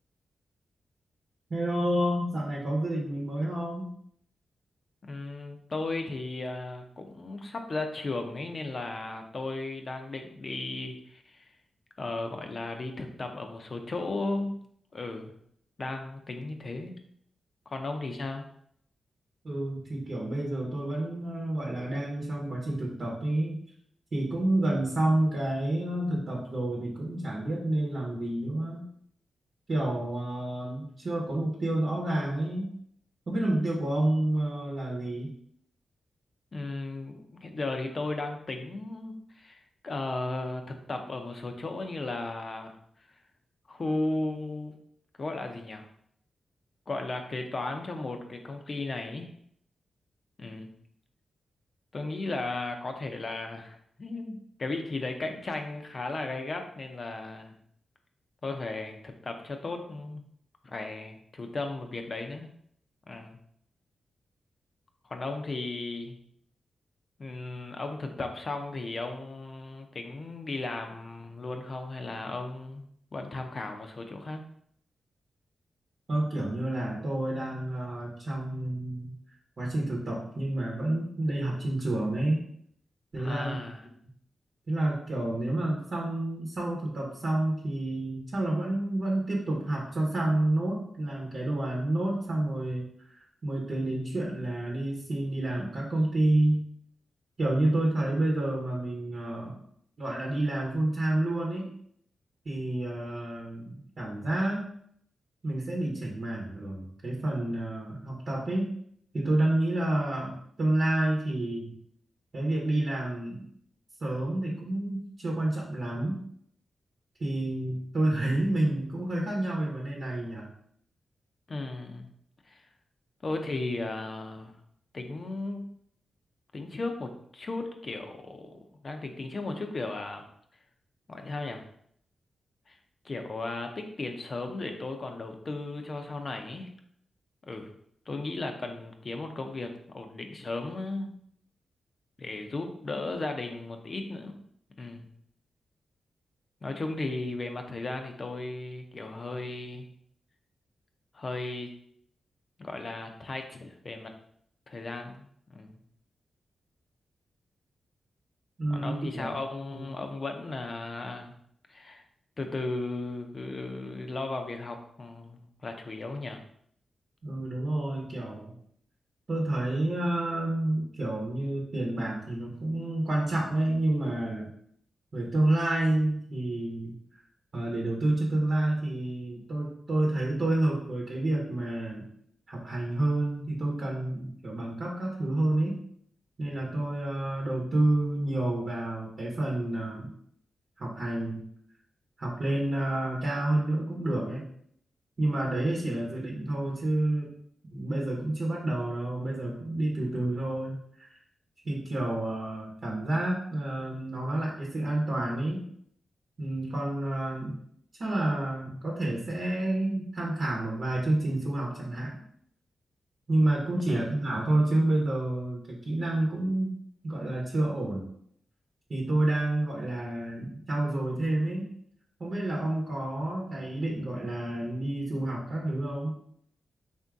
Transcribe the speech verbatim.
Hello, dạo này có dự định gì mới không? Ừm, tôi thì à, cũng sắp ra trường ấy nên là tôi đang định đi ờ, gọi là đi thực tập ở một số chỗ. Ừ, đang tính như thế. Còn ông thì sao? Ừ, thì kiểu bây giờ tôi vẫn ờ, gọi là đang trong quá trình thực tập ý. Thì cũng gần xong cái ờ, thực tập rồi thì cũng chả biết nên làm gì nữa. Kiểu ờ, chưa có mục tiêu rõ ràng ấy. Không biết là mục tiêu của ông ờ, là gì? Ừm, hiện giờ thì tôi đang tính ờ, thực tập ở một số chỗ như là khu, gọi là gì nhỉ? Gọi là kế toán cho một cái công ty này ý. Ừ. Tôi nghĩ là có thể là cái vị trí đấy cạnh tranh khá là gay gắt nên là tôi phải thực tập cho tốt, phải chú tâm vào việc đấy nữa. Ừ. Còn ông thì ừm, ông thực tập xong thì ông tính đi làm luôn không hay là ông vẫn tham khảo một số chỗ khác? Ờ, kiểu như là tôi đang ờ, trong quá trình thực tập nhưng mà vẫn đi học trên trường ấy. Thế là À, Thế là kiểu nếu mà xong sau thực tập xong thì chắc là vẫn vẫn tiếp tục học cho xong nốt, làm cái đồ án nốt xong rồi mới tính đến chuyện là đi xin đi làm ở các công ty. Kiểu như tôi thấy bây giờ mà mình ờ, gọi là đi làm full time luôn ấy thì ờ, cảm giác mình sẽ bị chểnh mảng ở cái phần ờ, học tập ấy. Thì tôi đang nghĩ là tương lai thì cái việc đi làm sớm thì cũng chưa quan trọng lắm. Thì tôi thấy mình cũng hơi khác nhau về vấn đề này nhỉ. ừm, tôi thì à, tính tính trước một chút, kiểu đang tính tính trước một chút kiểu à, gọi sao nhỉ, kiểu à, tích tiền sớm để tôi còn đầu tư cho sau này ấy. Ừ, tôi nghĩ là cần kiếm một công việc ổn định sớm để giúp đỡ gia đình một ít nữa. Ừ. Nói chung thì về mặt thời gian thì tôi kiểu hơi hơi gọi là tight về mặt thời gian. Ừ. Còn ông Ừm, thì sao, kiểu ông ông vẫn là từ từ ừ, lo vào việc học ừ, là chủ yếu nhỉ? ừ, đúng rồi, kiểu tôi thấy ờ, kiểu như tiền bạc thì nó cũng quan trọng đấy, nhưng mà về tương lai thì ờ, để đầu tư cho tương lai thì tôi tôi thấy tôi hợp với cái việc mà học hành hơn, thì tôi cần kiểu bằng cấp các thứ hơn ấy. Nên là tôi ờ, đầu tư nhiều vào cái phần ờ, học hành, học lên ờ, cao hơn nữa cũng được ấy. Nhưng mà đấy chỉ là dự định thôi chứ bây giờ cũng chưa bắt đầu đâu, bây giờ cũng đi từ từ thôi. Thì kiểu ờ, cảm giác ờ, nó mang lại cái sự an toàn ấy. Ừ, còn ờ, chắc là có thể sẽ tham khảo một vài chương trình du học chẳng hạn, nhưng mà cũng chỉ là tham Ừ. khảo thôi chứ bây giờ cái kỹ năng cũng gọi là chưa ổn. Thì tôi đang gọi là trau dồi thêm ấy. Không biết là ông có cái ý định gọi là đi du học các thứ không?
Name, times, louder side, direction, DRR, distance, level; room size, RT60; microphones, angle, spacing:
voice 1, 1.5-3.9 19.4-23.6 24.1-28.9 29.7-32.7 33.3-35.3 76.1-79.1 79.6-82.4 83.1-83.6 84.7-96.6 97.4-99.6 100.0-101.7 102.4-104.7 105.4-108.7 109.1-111.8 112.3-113.5 114.0-116.2 117.2-120.5 158.6-159.4 159.7-159.9 167.2-168.5 169.3-174.5 175.1-176.9 177.5-182.1 182.5-185.8 186.4-190.1 190.8-191.4 192.2-194.4 195.2-197.3 197.7-201.1 201.6-205.6 206.4-207.6 208.0-212.2 213.3-216.7 217.0-218.0 218.9-221.7 222.2-226.2, right 1 dB, 60° right, -2 dB, 1.0 m, -29 dB
voice 2, 5.0-11.5 12.0-14.6 14.9-15.3 15.8-16.9 17.7-18.5 36.5-42.8 43.7-44.7 45.2-45.9 46.9-49.3 50.4-50.7 51.9-57.6 58.4-60.2 60.6-62.5 63.1-63.4 65.0-66.2 67.2-72.9 73.1-74.4 83.2-83.8 121.5-122.1 122.5-122.7 123.2-124.6 124.9-125.7 126.5-128.5 128.8-130.2 131.1-131.6 132.7-132.8 133.0-136.7 137.4-137.7 138.1-141.1 142.2-144.4 144.8-145.1 146.6-149.9 151.1-151.7 152.6-154.1 154.7-155.8 158.7-161.3 161.7-162.0 162.4-166.4 213.9-214.1, left 2 dB, 50° left, 5 dB, 0.6 m, -35 dB
3.6 x 2.6 x 3.6 m, 0.67 s
supercardioid pair, 45°, 0 cm